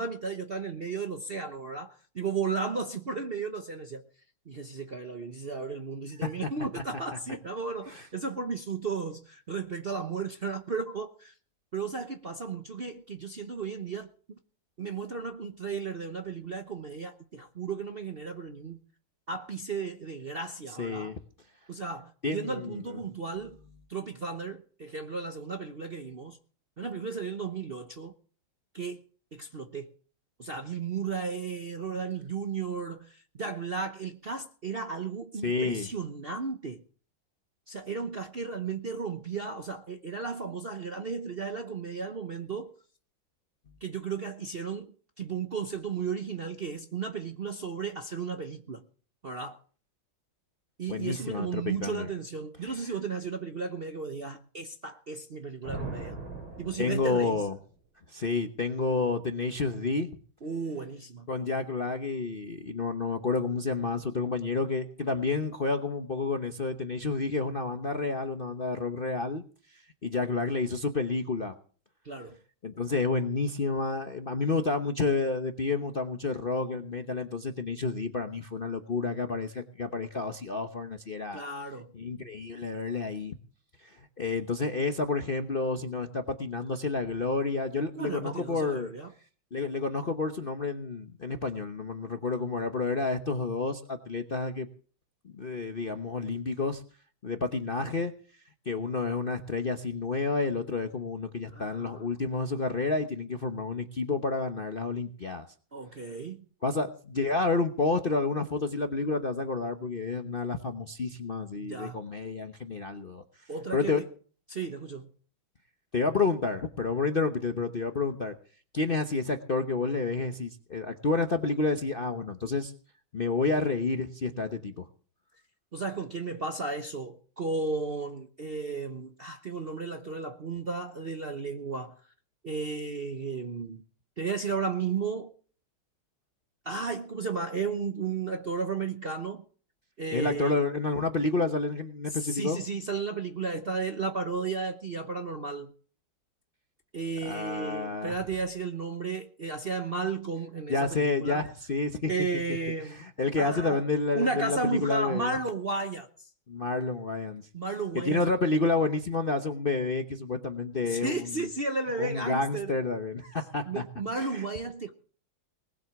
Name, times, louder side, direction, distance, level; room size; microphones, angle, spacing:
voice 1, 0.0-4.0 4.5-11.3 11.7-14.1 14.8-18.8 19.3-21.1 21.7-23.6 23.9-26.4 26.8-28.1 28.7-29.0 29.3-29.9 30.4-36.8 37.7-42.7 43.8-44.9 45.2-48.8 49.2-49.6 50.8-56.2 56.6-57.4 60.4-61.3 72.0-72.4 81.3-81.9 88.0-89.1 101.5-102.0 105.7-106.4 111.6-112.0 113.5-114.0 114.5-115.1 125.7-132.0 132.4-133.8 134.2-135.3 136.6-139.4 140.0-140.6 142.1-145.7 146.9-151.4 152.1-153.0 153.4-153.8 154.1-156.3 157.5-158.3 160.8-162.7 163.7-164.9, right 4 dB, 40° right, 0.8 m, -34 dB
voice 2, 20.8-21.2 22.2-22.8 35.4-35.9 50.9-52.1 56.8-57.6 58.1-60.1 61.3-69.4 70.0-71.5 72.6-81.4 81.9-83.3 83.8-88.9 89.5-94.7 95.3-96.8 97.2-98.1 98.7-105.5 106.6-113.2 113.7-114.0 115.9-118.3 118.7-122.7 123.1-124.9 140.1-142.6 147.2-148.2 150.7-152.1 153.0-155.3 156.5-157.5 158.0-161.5 162.0-163.8 164.1-164.4, left 3 dB, 40° left, 0.8 m, -30 dB
sound 1, 55.6-57.6, right 3 dB, 90° right, 4.8 m, -40 dB
20.0 x 7.8 x 7.1 m
omnidirectional pair, 2.2 m